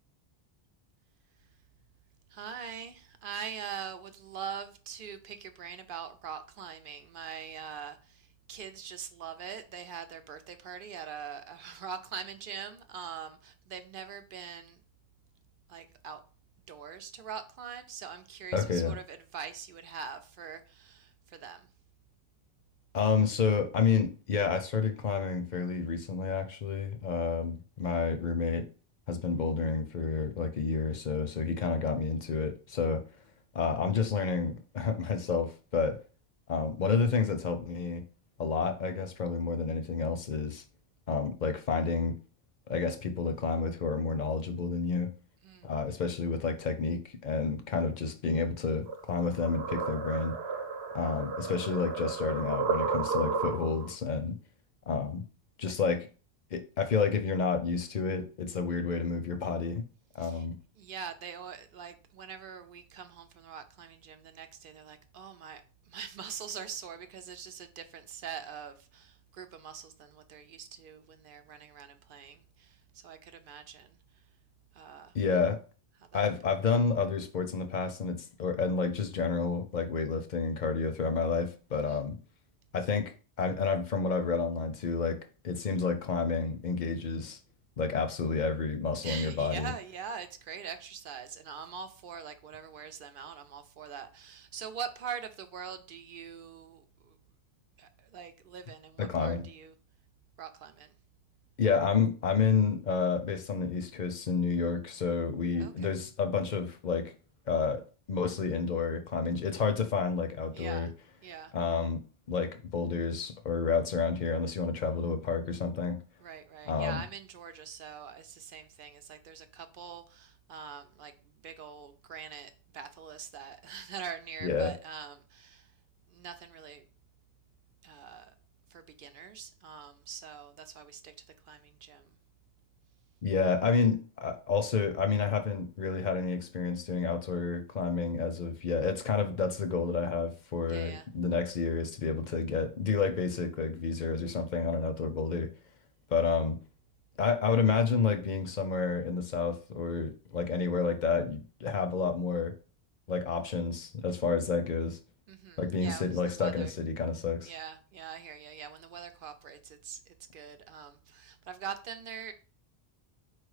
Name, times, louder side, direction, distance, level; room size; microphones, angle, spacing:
voice 1, 2.3-14.8 15.7-16.2 16.7-21.7 45.4-45.7 60.2-60.5 60.8-74.0 74.7-75.2 76.0-76.2 81.7-82.0 89.0-97.2 97.8-99.7 100.4-100.9 105.5-105.9 110.5-110.9 111.2-111.5 116.2-125.7 126.1-126.9 127.8-128.3 128.7-131.1 131.4-132.2 140.7-141.1 155.3-156.7 157.4-162.3, right 7 dB, 60° right, 0.7 m, -43 dB
voice 2, 18.5-18.9 22.9-28.7 29.1-33.0 33.5-36.0 36.5-38.0 38.4-40.6 41.1-42.2 42.7-45.1 45.6-50.4 50.9-54.4 54.9-55.2 55.6-56.1 56.5-59.9 60.2-60.6 75.1-75.6 76.1-82.2 82.7-83.1 83.4-85.2 85.4-87.4 87.8-89.7 99.0-99.5 101.6-107.1 107.5-107.8 108.1-110.9 111.5-112.0 112.3-116.0 116.7-117.0 124.4-124.7 133.2-145.5 146.1-146.6 147.2-152.5 153.1-155.0 155.6-157.5, left 5 dB, 55° left, 0.6 m, -30 dB
sound 1, 48.9-53.9, right 5 dB, 85° right, 1.0 m, -33 dB
4.5 x 2.4 x 4.7 m
omnidirectional pair, 1.0 m